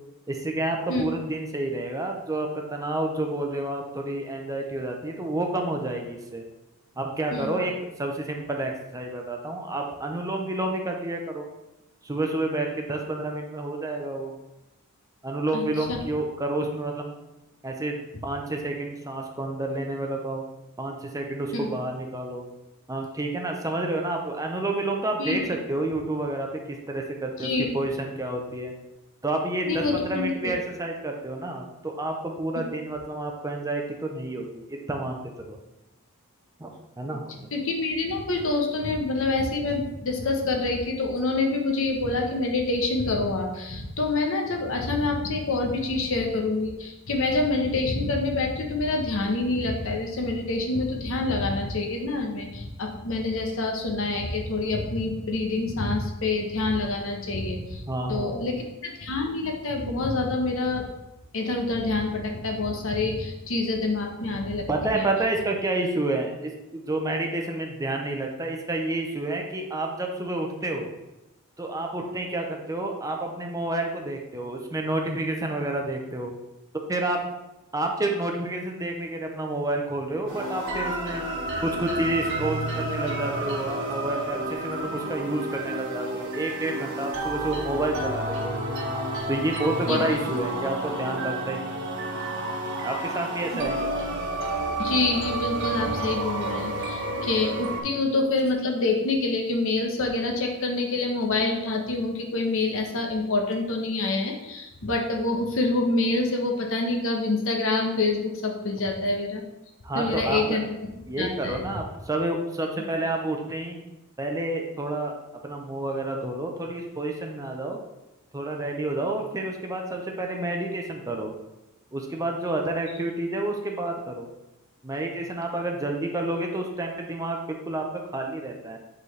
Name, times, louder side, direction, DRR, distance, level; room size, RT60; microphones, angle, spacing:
voice 1, 0.3-6.5 7.0-7.7 8.0-11.5 12.0-14.3 15.2-17.2 17.6-18.0 18.2-20.4 20.8-22.4 22.9-28.7 29.2-35.6 36.6-37.5 57.9-58.6 64.7-70.9 71.6-76.3 76.9-77.2 77.7-81.2 81.6-88.8 89.3-91.8 92.8-94.0 109.8-110.6 111.1-113.8 114.2-115.2 115.4-117.8 118.3-121.3 121.9-124.3 124.8-128.8, right 2 dB, 15° right, 2 dB, 0.6 m, -29 dB
voice 2, 15.5-16.0 21.5-21.7 25.2-25.4 27.4-27.7 29.7-30.5 37.5-57.8 58.1-60.9 61.3-65.1 89.9-90.0 94.8-109.4 109.9-110.7 111.2-111.6, left 3 dB, 65° left, 2 dB, 1.0 m, -26 dB
sound 1, 80.3-97.8, right 1 dB, 60° right, 1.2 m, -30 dB
8.0 x 4.0 x 3.2 m, 0.97 s
head